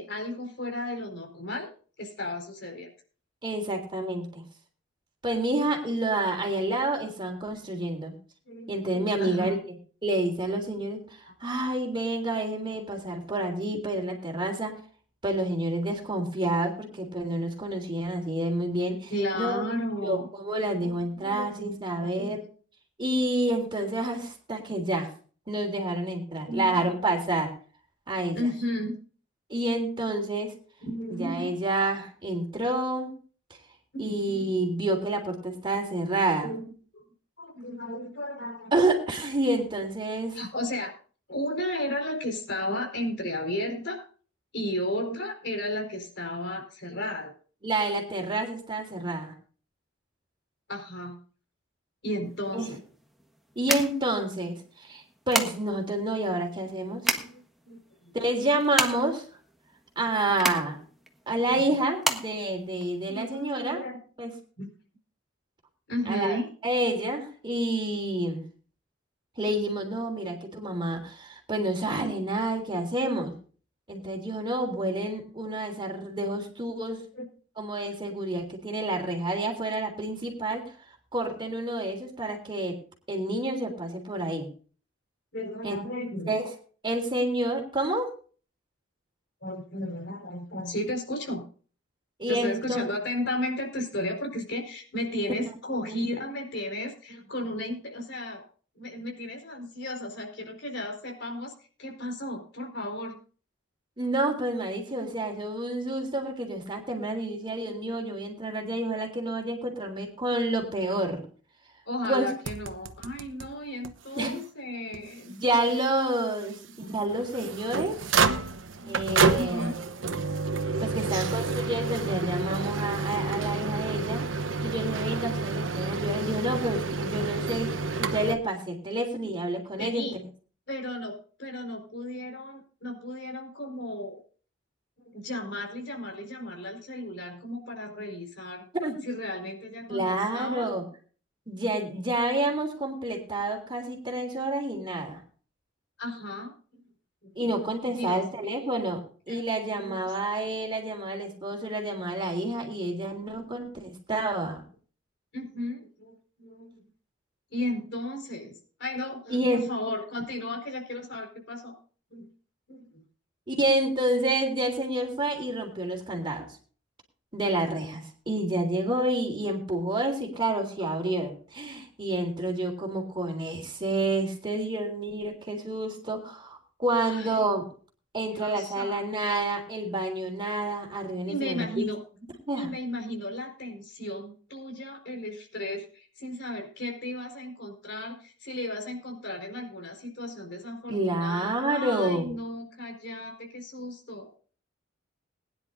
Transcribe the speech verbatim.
Algo fuera de lo normal estaba sucediendo. Exactamente. Pues mi hija, lo, ahí al lado estaban construyendo. Y entonces mi amiga Ajá. le, le dice a los señores, ay, venga, déjenme pasar por allí para ir a la terraza. Pues los señores desconfiados porque pues no nos conocían así de muy bien. No, yo Claro. cómo las dejo entrar sin saber. Y entonces hasta que ya nos dejaron entrar, la dejaron pasar a ella. Ujú. Y entonces ya ella entró y vio que la puerta estaba cerrada. Y entonces, O sea, una era la que estaba entreabierta y otra era la que estaba cerrada. la de la terraza estaba cerrada. Ajá. Y entonces, Y entonces, pues nosotros no, ¿y ahora qué hacemos? Entonces llamamos a, a la hija de, de, de la señora, pues a la hija ujú, de ella, y le dijimos, no, mira que tu mamá pues no sale nada, ¿qué hacemos? Entonces dijo, no, vuelen uno de esas, de esos tubos como de seguridad que tiene la reja de afuera, la principal, corten uno de esos para que el niño se pase por ahí. Entonces, el señor, ¿cómo? sí te escucho. Te Y estoy escuchando entonces, atentamente tu historia porque es que me tienes cogida, me tienes con una, inte- o sea, me, me tienes ansiosa, o sea, quiero que ya sepamos qué pasó, por favor. no, pues Mauricio, o sea, eso fue un susto porque yo estaba temblando y yo decía, Dios mío, yo voy a entrar allá y ojalá que no vaya a encontrarme con lo peor. Pues Ojalá que no. Ay, no, y entonces. ya los, ya los señores, eh, pues que estaban construyendo, ya llamamos a, a- a la hija de ella y yo le dije, venga, usted me puede ayudar. Y dijo, no, pero es que yo no sé. Entonces le pasé el teléfono y hablé con ella. Vení, Entonces, pero no, pero no pudieron, no pudieron como llamarle, llamarle, llamarle al celular como para revisar si realmente ella contestaba. claro, ya, ya habíamos completado casi tres horas y nada. Ajá. Y no contestaba el Dios. teléfono. Y la llamaba a él, la llamaba al esposo, la llamaba a la hija y ella no contestaba. Ujú. Y entonces, ay no, Y, por es, favor, continúa que ya quiero saber qué pasó. y entonces ya el señor fue y rompió los candados de las rejas. Y ya llegó y, y empujó eso y claro, se abrió. Y entro yo como con ese, este, Dios mío, qué susto. Cuando entro a la Dios sala, santo. nada, el baño, nada, arriba en Y el me segundo piso. imagino, y me imagino la tensión tuya, el estrés, sin saber qué te ibas a encontrar, si le ibas a encontrar en alguna situación desafortunada. Claro. Ay, no, cállate, qué susto.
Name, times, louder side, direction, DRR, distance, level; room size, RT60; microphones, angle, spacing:
voice 1, 0.0-1.7 2.0-2.9 8.4-9.5 19.1-20.3 20.8-21.7 22.0-22.4 26.5-26.8 28.3-29.0 30.9-31.5 33.9-34.4 36.4-36.6 36.9-37.0 37.4-38.7 40.3-41.0 41.3-44.0 44.5-47.3 50.7-51.2 52.0-52.8 57.2-58.1 61.5-61.6 63.1-64.0 64.6-64.7 65.9-66.5 77.1-77.3 85.3-86.3 89.4-91.4 92.3-98.4 98.7-101.5 101.8-103.2 111.8-115.3 116.7-116.9 118.8-119.8 129.7-130.2 130.7-134.2 135.1-138.7 139.0-140.7 146.0-146.8 147.2-147.3 148.0-148.2 148.6-148.7 149.3-149.4 149.7-150.1 155.3-156.8 157.5-161.7 162.1-162.3 162.7-163.0 176.9-177.5 178.3-179.0 181.3-182.0 182.6-194.4, left 1 dB, 65° left, 2 dB, 4.5 m, -34 dB
voice 2, 3.4-4.4 5.2-8.1 8.7-9.6 10.0-11.0 11.4-14.7 15.2-19.6 20.0-22.4 23.0-25.1 25.5-27.5 28.1-28.4 29.5-30.5 31.1-33.1 34.0-36.5 38.7-40.4 47.6-49.3 52.5-52.7 53.6-57.0 58.1-59.3 60.0-60.8 61.3-63.8 64.2-64.3 66.1-68.4 69.4-73.3 73.9-77.0 77.6-80.6 81.1-82.8 83.1-84.5 85.6-85.8 86.3-86.5 86.8-88.1 92.2-92.9 104.0-111.2 112.0-112.3 114.1-114.3 115.2-118.0 118.9-119.7 120.8-127.7 128.0-130.2 138.8-139.0 139.9-140.8 141.5-145.2 147.4-149.0 149.3-154.6 159.3-159.7 163.5-166.5 167.3-177.7 178.1-181.9 182.5-182.7 190.9-192.3, right 1 dB, 25° right, 3 dB, 3.4 m, -29 dB
sound 1, 52.3-63.4, right 1 dB, ahead, 1.4 m, -32 dB
sound 2, 112.5-113.5 113.8-113.9 114.2-114.3 114.9-115.0 117.1-128.3, right 4 dB, 80° right, 1.0 m, -29 dB
21.0 x 10.5 x 2.6 m, 0.40 s
head